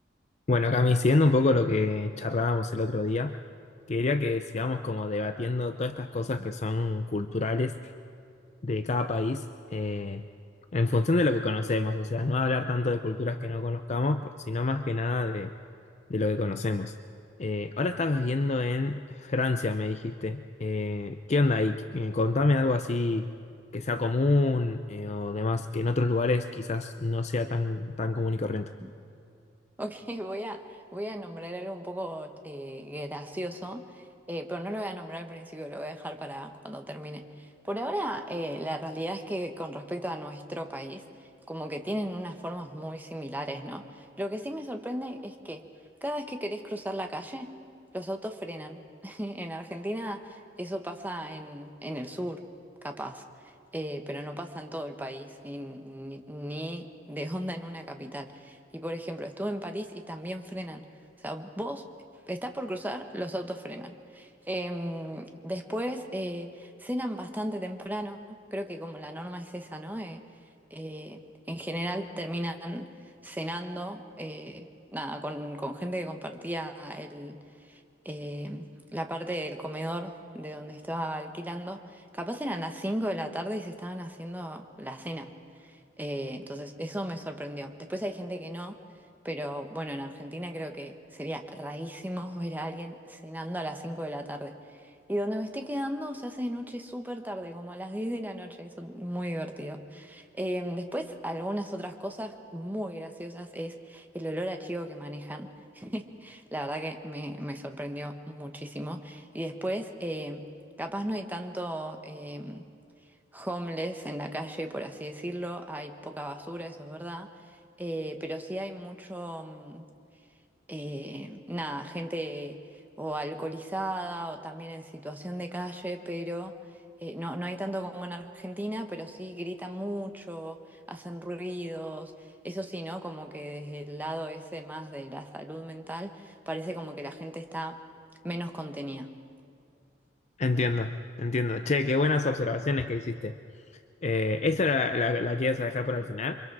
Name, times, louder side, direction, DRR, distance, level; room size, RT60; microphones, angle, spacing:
voice 1, 0.5-3.4 3.9-7.8 8.6-10.3 10.7-15.5 16.1-17.0 17.4-23.3 23.7-28.7 140.4-140.9 141.2-143.4 144.0-146.4, left 3 dB, 40° left, 9 dB, 0.5 m, -27 dB
voice 2, 29.8-41.0 41.5-45.6 46.0-47.5 47.9-52.4 52.8-53.2 53.7-60.8 61.2-61.8 62.3-70.2 70.7-71.2 71.5-72.9 73.2-77.4 77.6-78.7 78.9-85.3 85.6-88.8 89.2-105.5 105.7-110.4 110.8-112.6 113.3-117.3 117.8-119.9 120.7-122.6 123.0-126.5 127.0-132.1 132.4-137.8 138.2-139.1, equal, 10° right, 5 dB, 1.2 m, -36 dB
28.5 x 24.0 x 4.8 m, 2.3 s
head